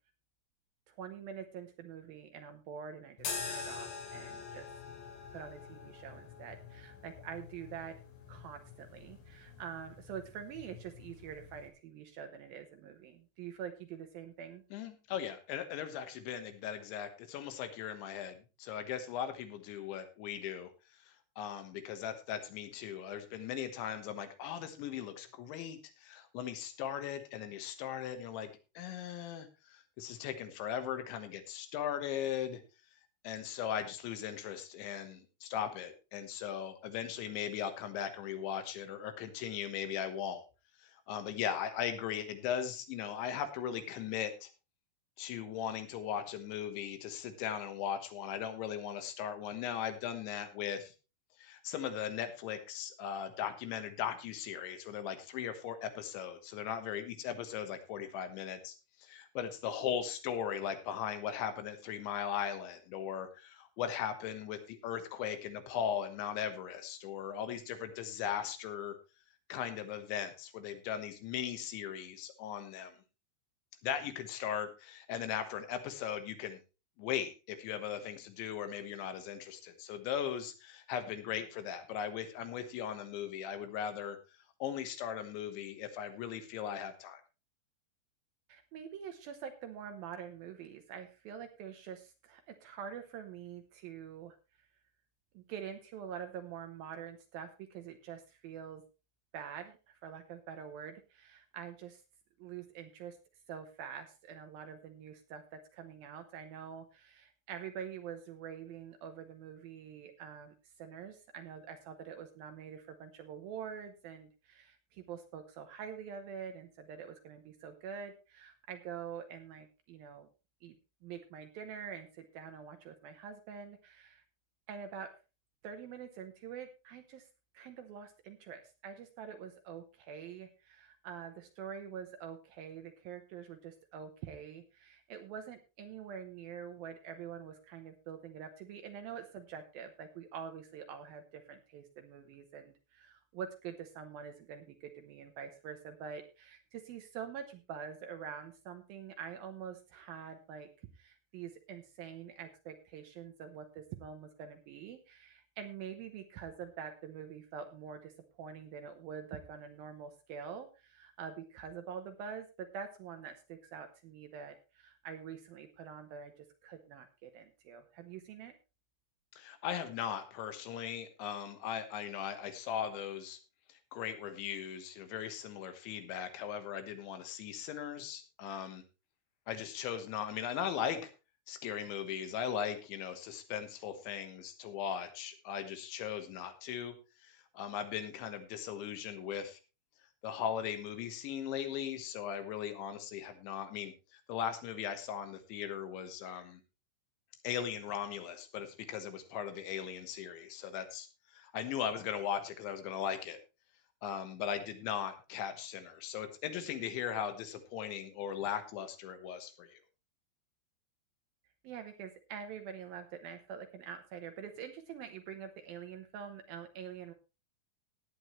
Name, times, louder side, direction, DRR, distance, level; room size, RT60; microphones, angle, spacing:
voice 1, 0.9-4.7 5.3-8.0 8.3-14.6 88.5-94.4 95.3-98.8 99.3-102.0 102.4-103.2 103.5-120.3 120.6-120.8 121.0-124.2 124.7-125.1 125.6-127.3 127.5-168.5 211.6-217.1, right 8 dB, 75° right, 6 dB, 2.3 m, -46 dB
sound 1, 3.2-11.7, left 5 dB, 55° left, 4.1 m, -45 dB
voice 2, 14.7-20.7 21.1-32.6 33.2-40.4 40.8-44.5 45.2-50.9 51.4-58.8 59.0-69.0 69.5-73.0 73.8-76.6 77.0-84.2 84.6-87.2 169.4-173.4 173.7-178.8 179.5-181.1 181.5-187.0 187.2-189.6 190.2-196.6 197.4-203.4 204.0-209.8, left 9 dB, 85° left, 9 dB, 3.7 m, -38 dB
17.0 x 9.7 x 3.1 m, 0.30 s
omnidirectional pair, 5.1 m